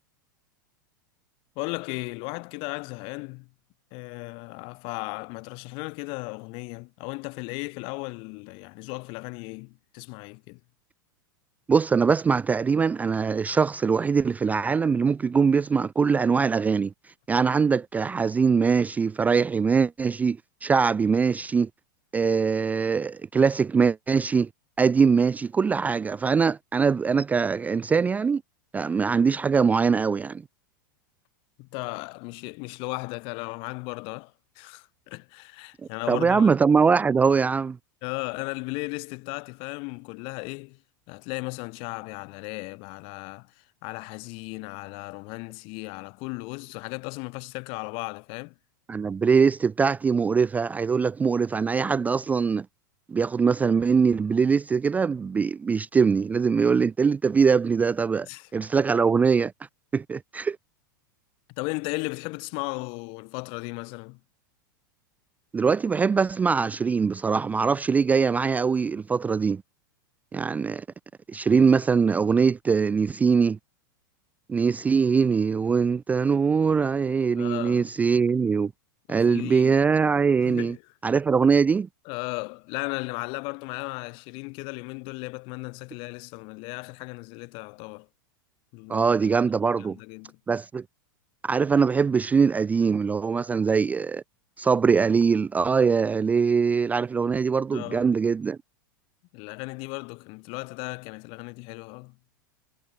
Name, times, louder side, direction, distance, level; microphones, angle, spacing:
voice 1, 1.6-3.5 3.9-10.6 31.6-36.6 38.0-40.8 41.1-48.5 58.3-58.5 61.5-64.2 77.3-77.9 79.1-79.7 80.4-80.8 82.0-88.1 88.7-89.3 89.8-90.4 97.7-98.1 99.3-102.2, left 31 dB, 50° left, 2.8 m, -36 dB
voice 2, 11.7-16.9 17.3-21.7 22.1-24.5 24.8-28.4 28.7-30.4 36.1-37.8 48.9-52.7 53.1-58.3 58.5-59.5 59.9-60.6 65.5-69.6 70.3-70.9 71.3-73.6 74.5-78.7 79.1-80.7 81.0-81.9 88.9-90.0 90.5-90.8 91.4-94.2 94.6-98.6, right 5 dB, 15° right, 0.4 m, -22 dB
hypercardioid pair, 110°, 11 cm